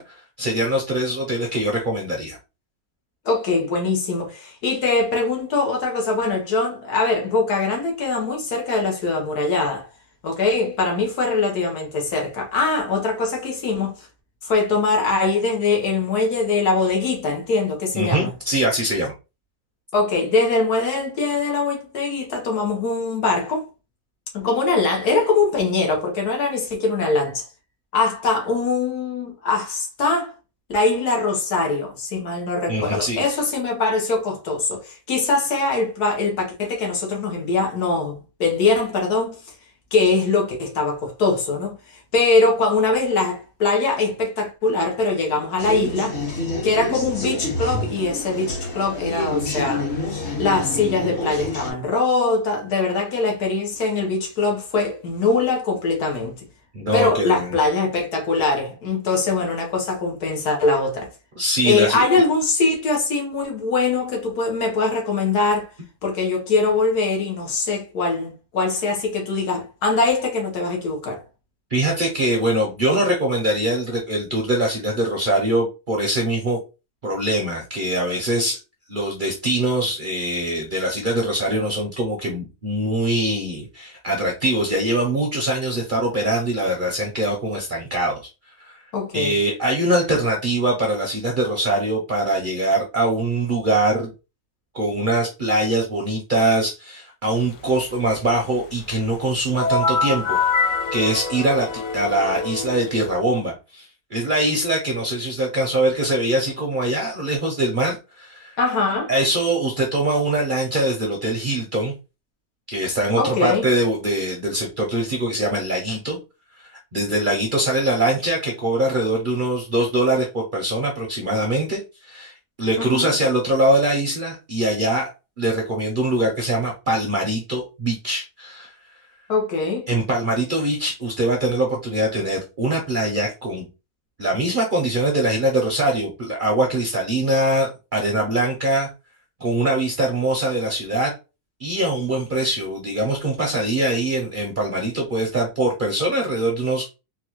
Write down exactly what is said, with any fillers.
Serían los tres hoteles que yo recomendaría. Ok, buenísimo. Y te pregunto otra cosa. Bueno, yo, a ver, Boca Grande queda muy cerca de la ciudad amurallada, ¿ok? Para mí fue relativamente cerca. Ah, otra cosa que hicimos fue tomar ahí desde el muelle de la Bodeguita, entiendo que se Ujú, llama. sí, así se llama. Ok, desde el muelle de la Bodeguita tomamos un barco, como una lancha, era como un peñero, porque no era ni siquiera una lancha, hasta un, hasta la isla Rosario, si mal no Ujú, recuerdo. sí. Eso sí me pareció costoso. Quizás sea el, pa- el paquete que nosotros nos envía, nos vendieron, perdón, que es lo que estaba costoso, ¿no? Pero cua- una vez la playa espectacular, pero llegamos a la isla, que era como un beach club, y ese beach club era, o sea, las sillas de playa estaban rotas. De verdad que la experiencia en el beach club fue nula completamente. No, Pero las que playas espectaculares. Entonces, bueno, una cosa compensa a la otra. sí, Eh, las, ¿hay algún sitio así muy bueno que tú pue- me puedas recomendar? Porque yo quiero volver y no sé cuál, cuál sea así que tú digas, anda este que no te vas a equivocar. fíjate que, bueno, yo no recomendaría el, re- el tour de las Islas de Rosario por ese mismo problema, que a veces los destinos eh, de las Islas de Rosario no son como que muy atractivos. Ya llevan muchos años de estar operando y la verdad se han quedado como estancados. Ok, Eh, hay una alternativa para las Islas de Rosario para llegar a un lugar con unas playas bonitas, a un costo más bajo y que no consuma tanto tiempo, que es ir a la, ti- a la isla de Tierra Bomba. Es la isla que no sé si usted alcanzó a ver que se veía así como allá, a lo lejos del mar. A ajá, eso usted toma una lancha desde el Hotel Hilton, que está en otra ok, parte de- de- del sector turístico que se llama El Laguito. Desde el laguito sale la lancha que cobra alrededor de unos dos dólares por persona aproximadamente. Le cruza ujú, hacia el otro lado de la isla y allá le recomiendo un lugar que se llama Palmarito Beach. ok, En Palmarito Beach usted va a tener la oportunidad de tener una playa con las mismas condiciones de las Islas de Rosario, pla- agua cristalina, arena blanca, con una vista hermosa de la ciudad y a un buen precio. Digamos que un pasadía ahí en, en Palmarito puede estar por persona alrededor de unos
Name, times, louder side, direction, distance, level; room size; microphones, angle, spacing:
voice 1, 0.0-2.4 17.9-19.1 32.7-33.2 56.7-57.6 61.4-62.0 71.7-76.6 77.0-78.6 78.9-88.2 88.6-88.8 89.1-94.1 94.7-108.6 109.1-111.9 112.7-116.2 116.9-125.1 125.4-128.7 129.9-133.7 134.2-138.9 139.4-141.1 141.6-146.9, right 1 dB, 55° right, 0.6 m, -22 dB
voice 2, 3.2-9.9 10.2-14.1 14.4-18.3 19.9-23.6 24.3-27.4 27.9-30.3 30.7-39.4 39.9-46.2 46.6-49.9 50.4-56.4 56.9-61.1 61.6-65.7 66.0-71.2 88.9-89.3 108.6-109.1 113.2-113.7 122.8-123.1 129.3-129.9, left 3 dB, 80° left, 1.6 m, -22 dB
sound 1, 45.6-51.7, left 2 dB, 45° left, 1.2 m, -27 dB
sound 2, 99.6-103.2, left 4 dB, 65° left, 1.0 m, -24 dB
4.0 x 2.3 x 3.0 m
omnidirectional pair, 1.6 m